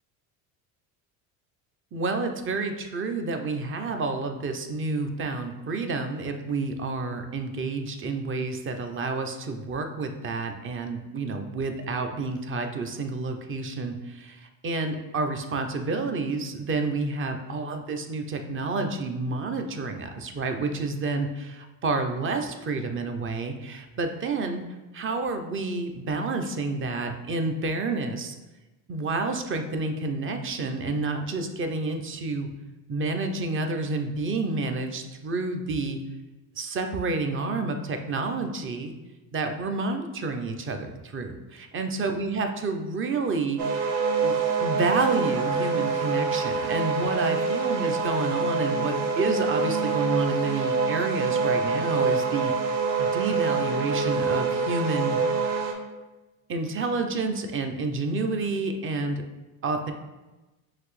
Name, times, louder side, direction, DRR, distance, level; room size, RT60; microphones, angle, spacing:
voice 1, 1.9-24.6 24.9-28.4 28.9-32.5 32.9-36.0 36.6-38.9 39.3-44.0 44.2-55.2 56.5-59.2 59.6-59.9, right 3 dB, 30° right, 6 dB, 0.5 m, -29 dB
sound 1, 43.6-55.7, right 4 dB, 75° right, 0.9 m, -26 dB
5.7 x 2.8 x 3.1 m, 1.1 s
supercardioid pair, 95°, 44 cm